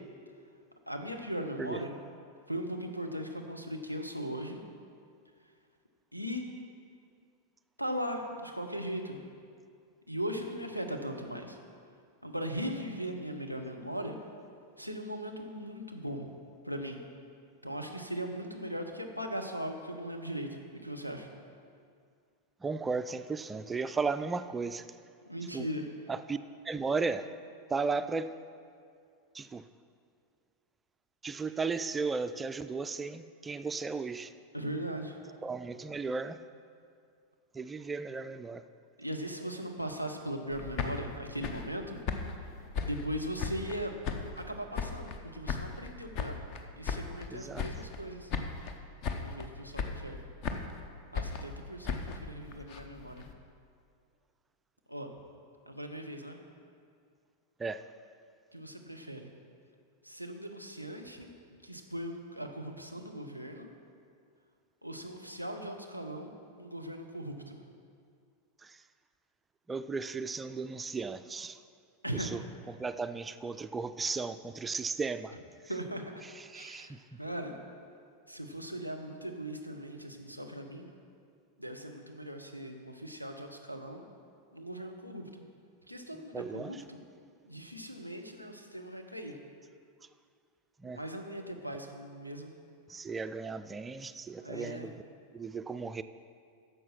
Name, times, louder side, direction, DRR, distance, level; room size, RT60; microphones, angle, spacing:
voice 1, 0.9-1.9 2.5-4.6 6.1-6.5 7.8-9.2 10.1-11.6 12.2-14.2 14.8-16.3 16.6-17.0 17.6-21.3 25.2-25.9 34.5-35.2 39.0-42.0 42.8-43.9 44.4-46.5 46.8-48.3 49.2-50.2 51.1-53.3 54.9-55.1 55.7-56.4 58.5-59.3 60.0-61.3 61.6-63.7 64.8-66.3 66.6-67.6 72.0-72.5 75.7-76.1 76.5-77.5 78.3-80.9 81.6-84.0 84.5-85.4 85.9-87.0 87.4-89.4 90.8-92.5 94.4-95.0, equal, 90° left, 4 dB, 0.9 m, -39 dB
voice 2, 22.6-24.9 25.5-25.7 26.1-26.4 26.6-27.3 27.7-28.4 29.3-29.7 31.2-34.3 35.4-36.4 37.5-38.6 47.3-47.7 57.6-57.9 68.6-68.8 69.7-71.6 72.1-72.4 72.7-75.4 76.2-77.2 86.3-86.8 90.8-91.0 92.9-94.9 95.3-96.0, right 4 dB, 15° right, 11 dB, 0.3 m, -35 dB
sound 1, 40.5-43.8 44.0-45.2 45.5-47.3 47.5-48.0 48.3-48.8 49.0-49.5 49.8-50.8 51.1-53.3, left 5 dB, 40° left, 0.8 m, -37 dB
11.0 x 6.8 x 5.8 m, 2.3 s
figure-of-eight pair, 90°, 0 cm